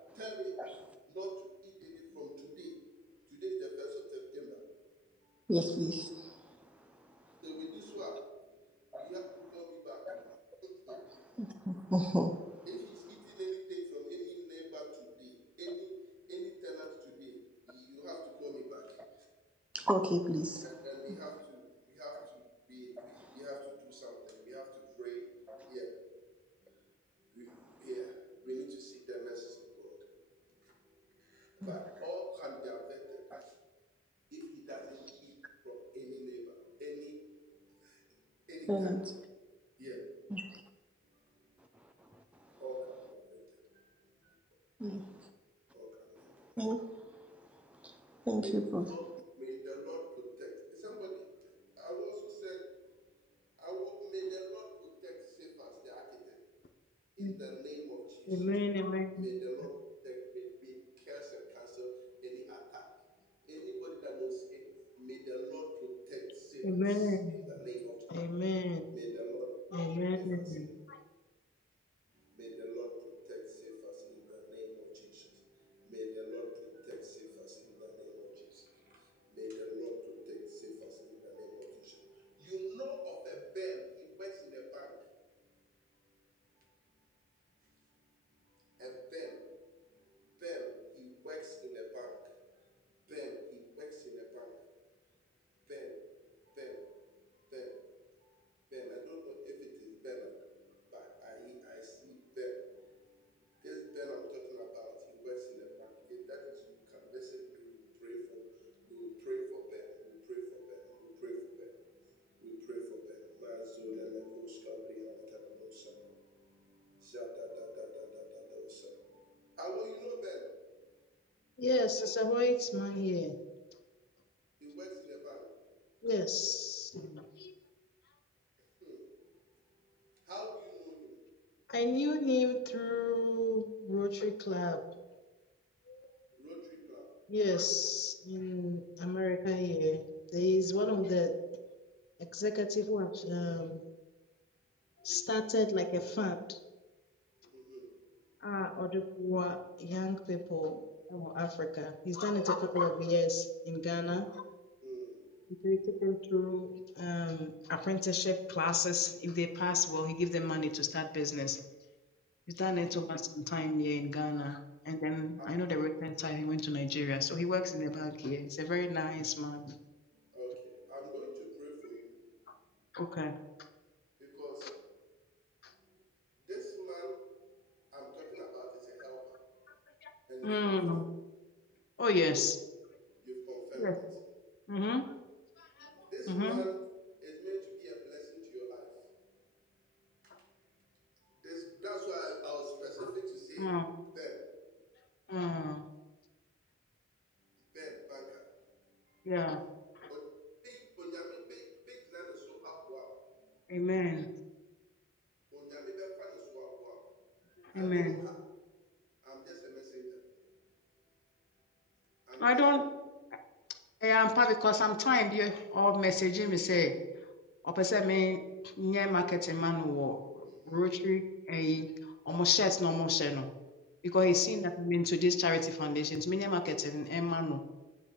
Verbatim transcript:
tell me not to eat any from today. Today is the first of September. Yes, please. Then with this one, you have to call me back. If he's eating anything from any neighbor today, any any tenant today, you have to call me back. Okay, please. And, and we have to we have to be we have to do something. We have to pray. Yeah. We yeah, we need to seek the mercies of God. But all can be averted if he doesn't eat from any neighbor, any any tenant. Yeah. All can be averted. Mm. All can be averted. Thank you, Prophet. May the Lord protect. Somebody, I also said, I will, may the Lord protect Cephas, the architect, in the name of Jesus. Amen, amen. May the Lord protect, may, may curse and cancel any attack. Anybody that knows it, may the Lord protect Cephas amen. In the name of Jesus. Amen. May the Lord amen. May the Lord protect Cephas in the name of Jesus. May the Lord protect Cephas in the name of Jesus. May the Lord protect Cephas in the name of Jesus. You know of a Ben, he works in a bank. A Ben, Ben, he works in a bank. Ben, he works in a bank. Ben, Ben, Ben, Ben. I don't know if it is Ben, but I I see Ben. This Ben I'm talking about, he works in a bank. If that is you, can message me. We will pray for. We will pray for Ben. We will pray for Ben. We will pray for Ben. We will pray for Ben. Mazola me koskabria tanosa. Shada da da da da da da osa. How will you know Ben? Yes, it's a white man here. He works in a bank. Yes. Hmm. How do you know him? I knew him through Rotary Club. Rotary Club? Yes, in America here. There is one of the executives who have um, started like a fund mm-hmm. uh, for young people in Africa. He's done it a couple of years in Ghana. Mm-hmm. He took them through um, apprenticeship classes. If they pass well, he gives them money to start business. He's done it over some time here in Ghana. And then I know the recent time he went to Nigeria. So he works in the bank here. He's a very nice man. Okay. I'm going to pray for you. Okay. Because this man I'm talking about is a helper. And mm. Oh, yes. You've confirmed yes. it. Mm-hmm. This mm-hmm. man is meant to be a blessing to your life. This, that's why I was specific to say mm. Ben. Mm. Ben Banker. Yeah. Amen. Amen. I'm just a messenger. I'm I don't. I am part because sometimes you all messaging me say, or person me near marketing man or Rotary a almost shares no more share no because he's seen that I'm into this charity foundations. Me near marketing and man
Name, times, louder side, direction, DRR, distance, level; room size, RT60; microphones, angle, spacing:
voice 1, 0.1-0.6 1.1-4.8 5.1-5.4 7.4-10.0 10.6-11.0 12.7-15.9 16.3-17.4 17.7-19.2 20.6-22.4 22.7-25.9 26.6-26.9 27.3-33.6 34.3-35.3 35.6-38.9 39.8-40.0 41.0-41.5 42.6-44.3 44.9-45.1 45.7-46.4 48.4-48.5 48.9-49.0 49.4-53.2 53.5-56.4 57.2-58.4 59.1-59.7 60.0-64.7 65.0-68.0 68.9-69.5 70.2-70.8 72.1-84.9 85.4-85.5 85.9-86.2 86.6-86.7 87.6-87.7 88.3-92.6 93.1-94.5 95.7-95.9 96.4-97.0 97.5-97.8 98.2-98.4 98.7-120.5 120.7-120.9 124.6-125.5 128.8-129.0 129.9-130.0 130.2-131.1 136.4-137.1 147.5-147.9 150.6-150.7 154.8-155.7 170.1-172.2 174.2-174.9 175.7-176.0 176.5-177.2 177.9-179.6 180.3-181.0 183.1-184.2 185.8-186.8 187.1-188.9 190.2-190.4 191.2-193.7 194.1-194.4 197.4-199.3 200.0-200.2 200.6-203.5 205.5-207.0 207.4-208.3 209.2-210.2 212.3-212.6 220.4-220.8 224.2-224.4, right 1 dB, 45° right, -2 dB, 2.0 m, -46 dB
voice 2, 5.5-6.8 8.9-9.1 10.1-10.2 10.9-11.0 11.4-12.6 19.7-20.6 23.0-23.1 25.5-25.6 31.6-31.7 33.3-33.4 38.7-39.0 40.3-40.6 42.1-42.2 44.8-45.3 46.6-48.9, equal, 5° right, 6 dB, 0.6 m, -35 dB
voice 3, 58.3-59.3 66.6-67.5 68.1-68.8 69.7-71.0 121.6-123.4 126.0-127.5 131.7-134.8 135.9-136.1 137.3-140.0 140.3-141.3 142.2-143.8 145.0-146.6 148.4-150.8 151.1-154.4 155.6-161.6 162.5-164.6 164.8-169.8 172.9-173.4 174.6-174.7 175.6-175.7 180.0-180.1 180.4-181.0 182.0-182.6 183.8-183.9 184.7-185.1 185.6-185.9 186.3-186.6 193.0-193.1 193.6-193.9 195.3-195.8 199.2-199.6 200.0-200.1 203.7-204.3 207.7-208.2 212.4-212.8 214.0-216.9 217.6-223.5 224.0-227.6, left 3 dB, 50° left, 9 dB, 0.6 m, -32 dB
9.3 x 7.3 x 3.7 m, 1.2 s
head